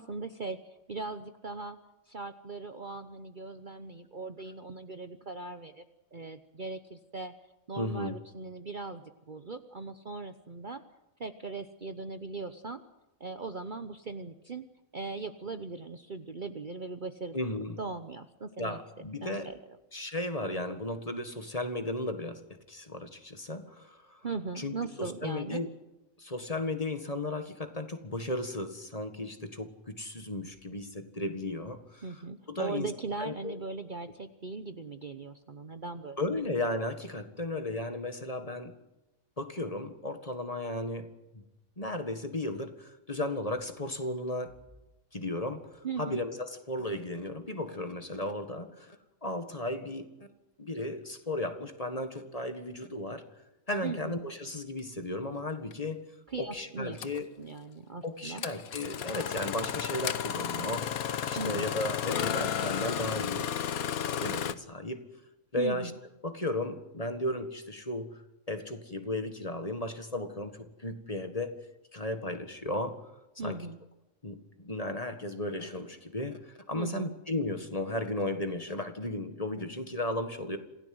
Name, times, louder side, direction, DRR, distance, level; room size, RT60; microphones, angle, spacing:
voice 1, 0.0-1.8 2.1-5.8 6.1-7.3 7.7-10.8 11.2-12.8 13.2-14.7 14.9-17.4 17.8-18.8 19.2-19.6 24.2-25.6 32.0-36.2 45.8-46.2 53.8-54.2 56.3-58.5 61.3-61.7 65.5-66.0 73.4-73.8 76.7-77.1, right 4 dB, 40° right, 9 dB, 1.0 m, -39 dB
voice 2, 7.8-8.1 17.3-17.8 18.6-19.5 19.9-24.3 24.6-25.7 26.2-32.2 32.5-32.9 33.2-33.6 36.2-38.8 39.4-41.4 41.8-44.6 45.1-49.0 49.2-50.1 50.6-53.3 53.7-56.1 56.4-57.3 58.0-63.5 64.2-65.0 65.5-65.9 66.2-68.2 68.5-71.6 71.9-73.0 73.4-73.6 74.2-80.6, left 1 dB, 25° left, 8 dB, 1.9 m, -35 dB
Engine starting, 55.7-55.8 57.0-57.2 58.4-64.5, left 9 dB, 85° left, 1.4 m, -33 dB
27.0 x 16.5 x 7.9 m, 0.98 s
omnidirectional pair, 1.5 m